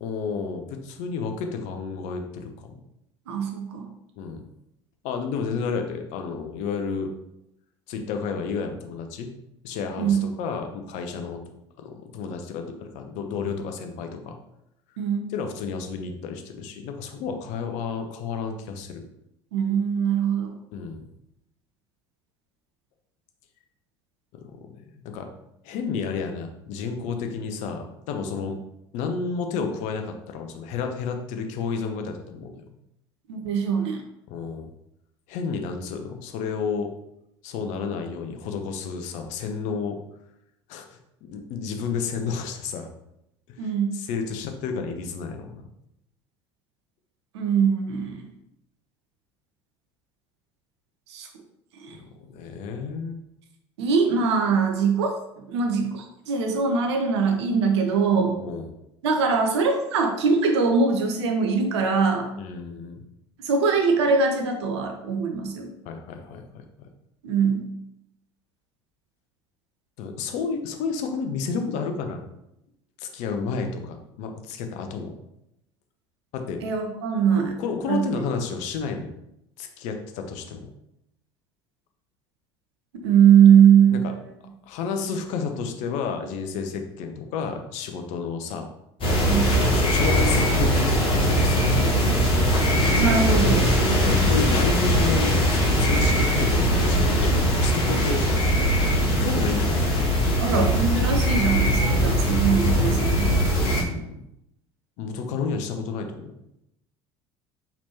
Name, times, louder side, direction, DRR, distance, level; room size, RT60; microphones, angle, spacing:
voice 1, 0.0-2.7 4.2-4.4 5.0-7.1 7.9-9.3 9.6-11.4 11.8-14.4 15.3-19.0 20.7-21.0 24.4-25.3 25.6-28.6 28.9-32.7 34.3-34.7 35.3-36.9 37.4-40.0 40.7-42.9 43.5-45.6 51.9-53.2 58.4-58.7 62.4-63.0 65.8-66.9 70.0-72.2 73.0-75.1 76.3-76.6 77.3-79.1 79.6-80.7 83.9-84.1 84.7-88.7 89.5-91.8 93.8-98.8 99.2-100.8 103.6-104.1 105.0-106.3, left 5 dB, 55° left, 5 dB, 0.8 m, -31 dB
voice 2, 3.3-3.9 10.0-10.2 15.0-15.2 19.5-20.5 33.3-34.0 43.6-43.9 47.3-48.2 51.1-51.3 51.8-51.9 53.8-55.1 55.5-58.4 59.0-62.3 63.4-65.7 67.2-67.7 76.6-77.5 77.9-78.0 83.0-84.1 89.2-89.4 93.0-93.7 100.4-103.4, right 6 dB, 70° right, 4 dB, 0.8 m, -21 dB
sound 1, 89.0-103.8, equal, 35° left, 1.5 m, -21 dB
4.3 x 4.3 x 2.9 m, 0.82 s
figure-of-eight pair, 70°, 15 cm